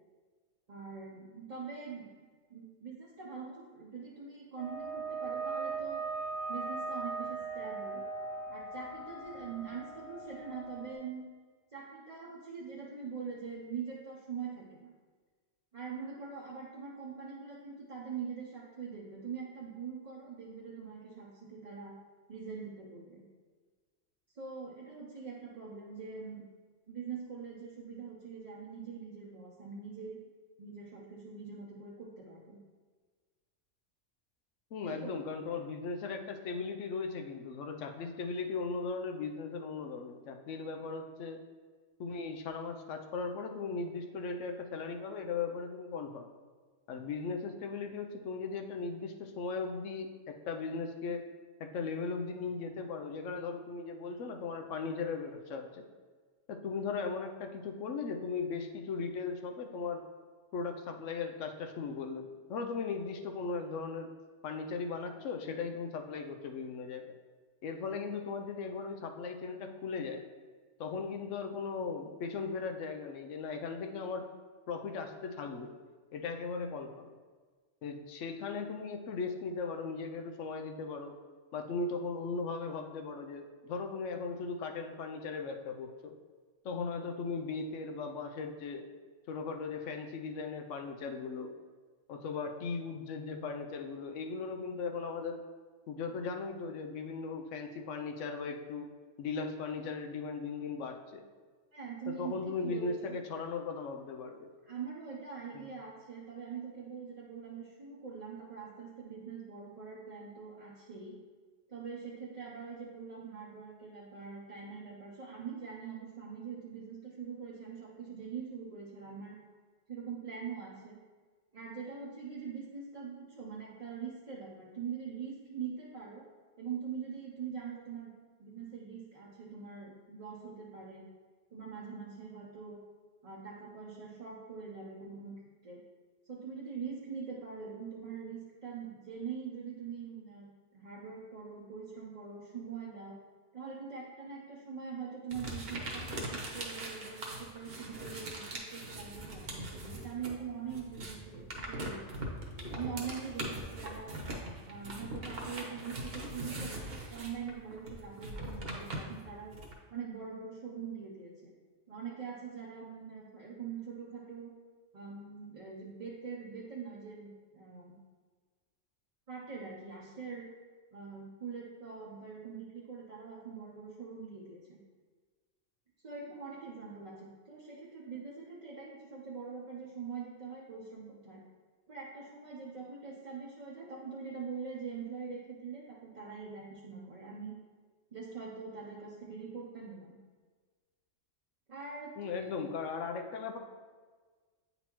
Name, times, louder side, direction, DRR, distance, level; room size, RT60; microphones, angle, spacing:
voice 1, 0.7-2.2 2.5-6.0 6.5-8.0 8.5-11.2 11.7-14.9 15.7-22.0 22.3-23.2 24.3-26.4 26.9-30.2 30.6-32.6 34.8-35.1 35.5-35.6 101.7-103.2 104.6-111.2 111.7-119.4 119.9-121.0 121.5-126.2 126.6-128.1 128.4-131.1 131.5-132.8 133.2-135.8 136.3-143.2 143.5-152.3 152.7-154.2 154.6-159.6 159.9-161.5 161.9-164.5 164.9-167.9 169.3-170.5 170.9-174.8 176.0-181.4 181.9-187.6 188.1-190.2 191.7-192.7, right 6 dB, 40° right, -5 dB, 0.6 m, -43 dB
tornado warning nappanee IN, 4.6-10.9, right 4 dB, 35° left, 1.0 m, -39 dB
voice 2, 34.7-41.4 42.0-46.3 46.9-51.2 51.6-55.8 56.5-60.0 60.5-64.1 64.4-67.1 67.6-70.3 70.8-74.3 74.7-75.8 76.1-77.1 77.8-81.2 81.5-86.1 86.6-88.9 89.3-91.5 92.1-95.4 95.9-98.9 99.2-101.3 102.1-104.5 105.5-105.7 192.2-193.6, left 4 dB, 85° left, 5 dB, 1.0 m, -38 dB
sound 1, 145.3-150.4 150.6-159.7, right 1 dB, 55° right, 1.2 m, -41 dB
8.6 x 4.1 x 2.9 m, 1.5 s
omnidirectional pair, 1.2 m